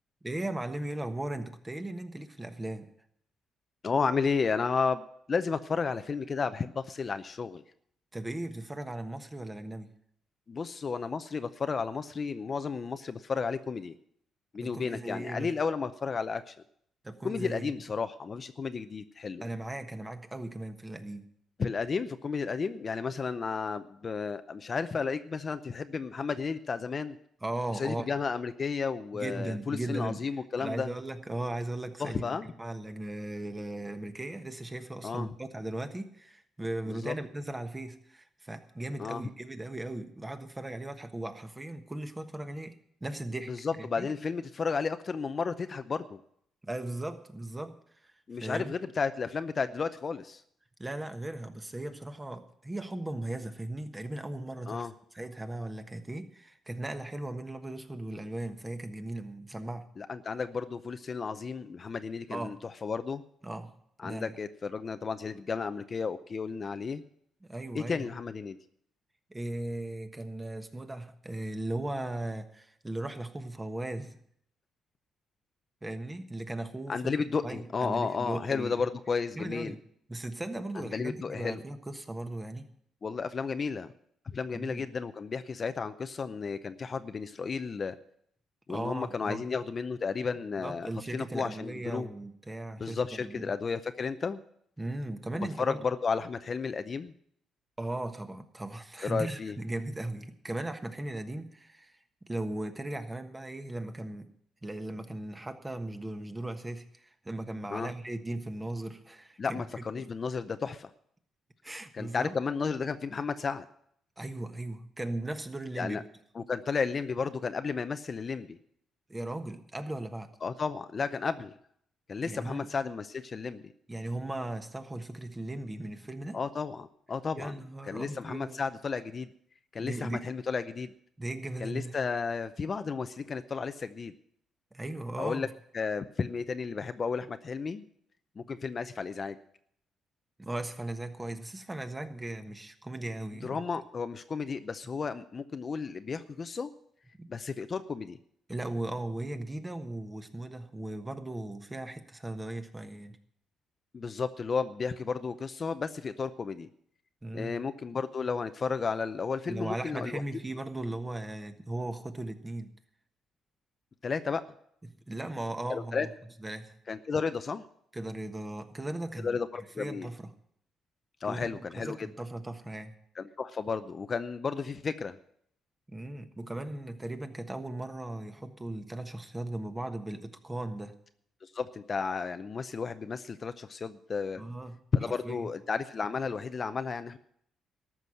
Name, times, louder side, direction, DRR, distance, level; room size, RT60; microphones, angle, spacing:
voice 1, 0.2-2.9 8.1-9.9 14.6-15.5 17.0-17.7 19.4-21.3 27.4-28.1 29.2-30.2 30.6-44.1 46.6-48.1 48.4-48.7 50.8-54.9 55.1-59.9 62.3-62.6 63.4-63.7 64.0-64.3 67.4-68.1 69.3-74.2 75.8-77.1 77.4-78.8 79.4-79.8 80.1-82.7 84.5-84.8 88.7-89.5 90.6-93.5 94.8-95.9 97.8-101.9 102.3-104.3 104.6-110.1 111.6-112.4 114.2-116.0 119.1-120.3 122.2-122.7 123.9-126.4 127.4-128.6 129.8-130.2 131.2-132.0 134.7-135.5 140.4-143.6 147.2-147.3 148.5-153.2 157.2-157.6 159.5-162.7 164.8-166.0 166.4-166.7 167.9-170.3 171.2-172.9 175.9-180.9 184.4-184.8 185.2-185.5, right 1 dB, 15° right, 8 dB, 1.3 m, -37 dB
voice 2, 3.8-7.6 10.5-13.9 14.5-16.5 17.2-19.5 21.6-27.2 27.7-30.9 32.0-32.5 35.0-35.3 36.9-37.1 39.0-39.2 43.5-46.2 48.3-50.4 54.7-54.9 60.0-63.2 64.0-67.0 67.7-68.6 76.9-79.7 80.7-81.6 83.0-83.9 84.2-88.0 88.7-92.1 92.8-94.4 95.3-97.1 99.0-99.6 107.7-107.9 109.4-110.9 111.9-113.7 115.8-116.0 116.3-118.6 120.4-121.5 122.1-123.7 126.3-127.6 127.8-129.3 129.7-130.9 131.6-134.1 135.2-135.5 135.7-137.8 138.4-139.4 143.4-146.7 147.3-148.2 153.9-156.7 157.3-160.2 164.0-164.4 165.7-166.1 166.9-167.6 169.2-170.1 171.2-172.1 173.2-175.2 181.4-184.4 184.9-187.2, left 5 dB, 40° left, 10 dB, 0.6 m, -33 dB
13.5 x 6.1 x 9.8 m, 0.68 s
cardioid pair, 90°, 0 cm